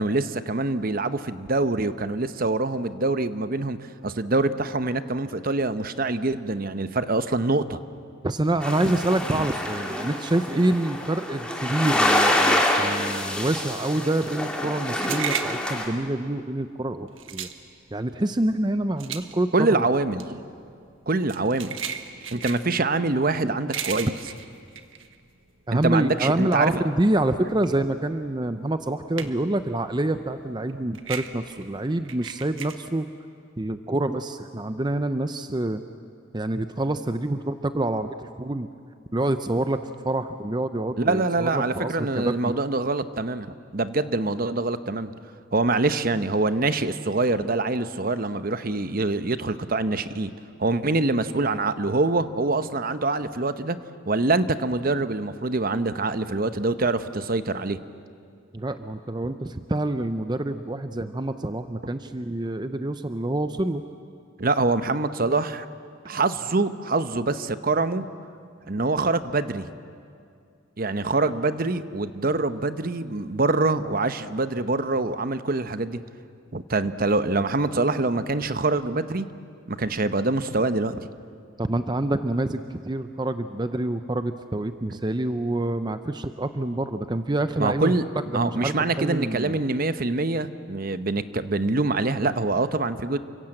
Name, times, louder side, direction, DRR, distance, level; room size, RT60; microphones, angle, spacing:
voice 1, 0.0-3.8 4.0-7.8 9.3-9.5 19.5-20.4 21.1-21.7 22.3-24.1 25.7-26.7 41.0-43.5 43.7-45.1 45.5-50.3 50.6-53.8 54.1-57.8 64.4-65.7 66.1-68.1 68.7-69.7 70.8-76.0 76.5-79.3 79.7-81.0 84.9-85.0 87.6-88.0 88.3-93.2, right 3 dB, 45° right, 12 dB, 0.9 m, -25 dB
voice 2, 8.2-17.5 17.9-19.7 23.4-23.6 25.7-33.1 33.6-35.8 36.3-38.7 39.1-39.8 40.0-42.5 58.5-63.8 81.6-87.9 88.3-89.6, right 1 dB, 20° right, 9 dB, 0.6 m, -26 dB
sound 1, 8.6-15.8, left 1 dB, 5° left, 2.6 m, -26 dB
sound 2, 15.0-25.9 26.2-29.7 29.9-32.8, right 8 dB, 75° right, 1.4 m, -36 dB
29.5 x 25.0 x 7.8 m, 2.3 s
head